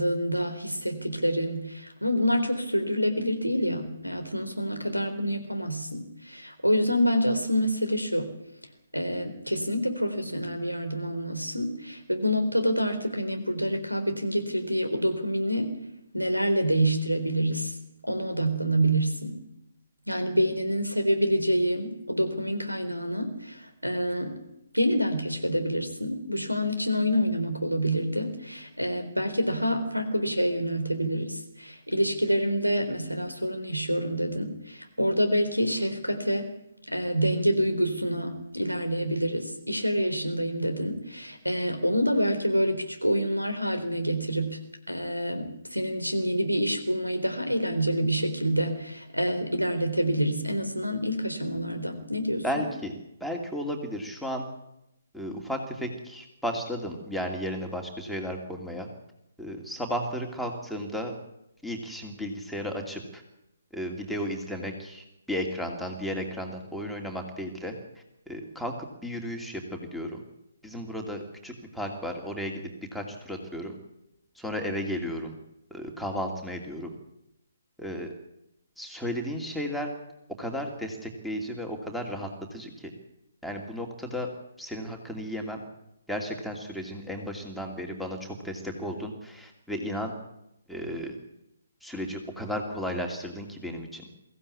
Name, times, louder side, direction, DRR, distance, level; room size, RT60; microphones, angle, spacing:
voice 1, 0.0-8.3 8.9-15.7 16.1-17.8 18.0-19.4 20.1-24.4 24.7-36.5 36.9-44.6 44.9-52.7, equal, 90° right, 7 dB, 3.9 m, -27 dB
voice 2, 52.4-52.9 53.2-54.4 55.1-58.9 59.4-61.1 61.6-63.2 63.7-67.8 68.3-68.7 69.0-70.2 70.6-72.6 72.9-73.8 74.4-75.3 75.7-76.9 77.8-78.1 78.8-79.9 80.4-82.9 83.4-84.3 84.6-85.6 86.1-90.1 90.7-91.2 91.8-94.1, equal, ahead, 2 dB, 2.8 m, -34 dB
23.0 x 15.5 x 8.5 m, 0.86 s
figure-of-eight pair, 135°, 0 cm